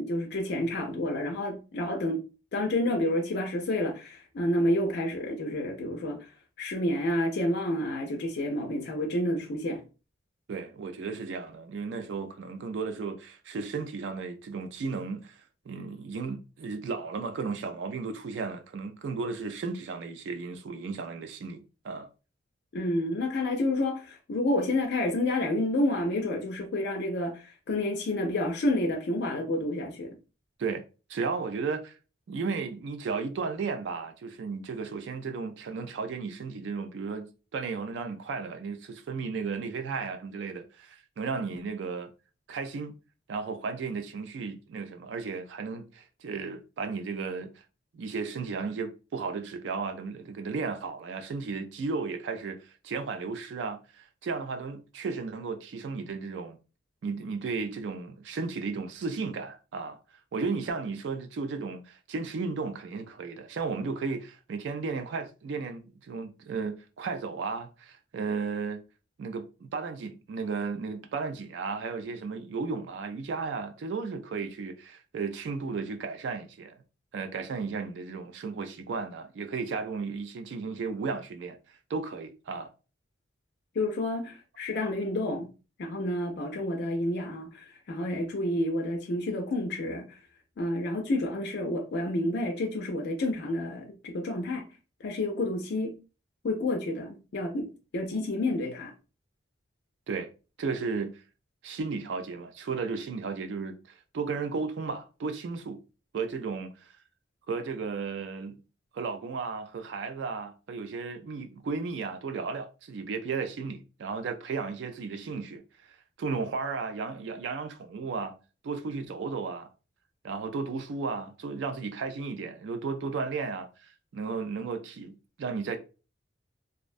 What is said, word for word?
就是之前差不多了，然后然后等当真正比如说七八十岁了，嗯、那么又开始就是比如说失眠啊、健忘啊，就这些毛病才会真正的出现。对，我觉得是这样的，因为那时候可能更多的时候是身体上的这种机能，嗯，已经呃老了嘛，各种小毛病都出现了，可能更多的是身体上的一些因素影响了你的心理啊。嗯，那看来就是说，如果我现在开始增加点儿运动啊，没准儿就是会让这个更年期呢比较顺利的、平滑的过渡下去。对，只要我觉得，因为你只要一锻炼吧，就是你这个首先这种调能调节你身体这种，比如说锻炼以后能让你快乐，你是分泌那个内啡肽啊什么之类的，能让你那个开心，然后缓解你的情绪那个什么，而且还能呃把你这个一些身体上一些不好的指标啊，怎么给它练好了呀，身体的肌肉也开始减缓流失啊，这样的话都确实能够提升你的这种你你对这种身体的一种自信感啊。我觉得你像你说就这种坚持运动肯定是可以的，像我们就可以每天练练快练练这种呃快走啊，呃那个八段锦那个那个八段锦啊，还有一些什么游泳啊、瑜伽呀、这都是可以去呃轻度的去改善一些，呃改善一下你的这种生活习惯呢，也可以加重一些进行一些无氧训练，都可以啊。就是说适当的运动，然后呢，保证我的营养，然后也注意我的情绪的控制，嗯、然后最主要的是我我要明白这就是我的正常的这个状态，它是一个过渡期，会过去的，要要积极面对它。对，这个是心理调节嘛，说的就是心理调节，就是多跟人沟通嘛，多倾诉，和这种和这个和老公啊，和孩子啊，和有些蜜闺蜜啊，多聊聊，自己别憋在心里，然后再培养一些自己的兴趣，种种花儿啊，养养养养宠物啊，多出去走走啊，然后多读书啊，做让自己开心一点，多多多锻炼啊，能够能够提让你在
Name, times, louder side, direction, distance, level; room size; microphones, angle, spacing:
voice 1, 0.0-2.2 2.5-6.3 6.6-9.8 22.7-30.1 83.8-85.5 85.8-90.1 90.6-94.6 95.0-95.9 96.4-98.9, left 1 dB, 60° left, 0.4 m, -29 dB
voice 2, 10.5-15.4 15.7-22.1 30.6-30.8 31.1-32.0 32.3-37.3 37.5-42.1 42.5-42.9 43.3-47.6 47.9-56.6 57.0-68.8 69.2-76.8 77.1-82.7 100.1-100.3 100.6-101.2 101.6-105.8 106.1-106.9 107.5-108.6 108.9-118.3 118.6-119.7 120.2-125.8, right 4 dB, 65° right, 0.3 m, -34 dB
2.4 x 2.1 x 2.5 m
head